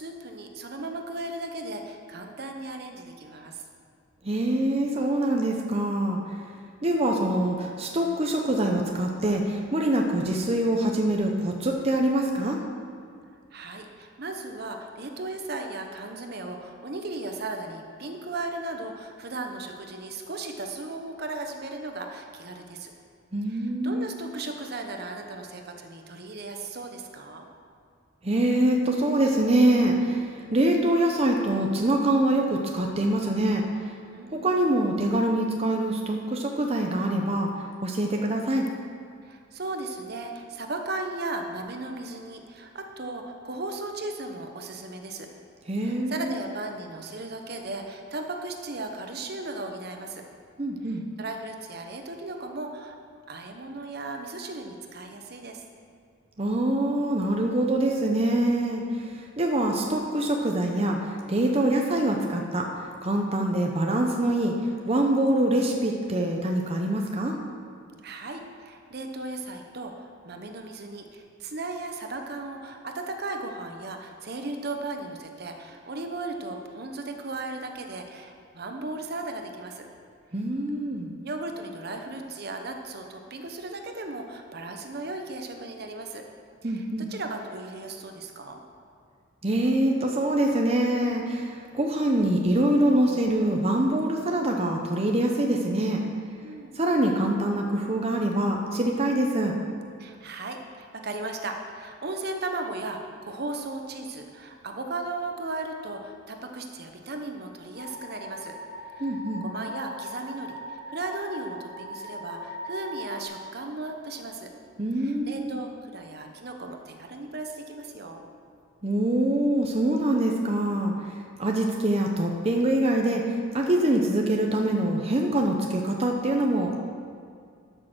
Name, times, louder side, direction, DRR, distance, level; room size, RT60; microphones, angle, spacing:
voice 1, 0.0-3.6 13.5-22.9 23.5-27.5 34.0-34.7 39.2-45.3 45.8-50.2 50.8-53.0 53.3-55.6 68.0-79.8 81.2-86.2 86.6-88.6 96.4-96.8 100.0-108.5 108.9-114.5 115.0-118.2, right 2 dB, 55° right, 4 dB, 1.0 m, -36 dB
voice 2, 4.2-6.2 6.8-12.6 23.3-24.1 28.2-33.6 34.3-37.5 37.8-38.7 45.7-46.4 50.6-51.0 56.4-64.6 64.8-67.4 80.3-81.1 86.6-87.1 89.4-96.0 96.7-99.5 109.0-109.4 114.8-115.6 118.8-121.1 121.4-126.8, right 1 dB, 30° right, 1 dB, 0.8 m, -24 dB
sound 1, 107.7-113.2, equal, 70° left, 1.9 m, -39 dB
12.5 x 6.7 x 6.2 m, 2.2 s
head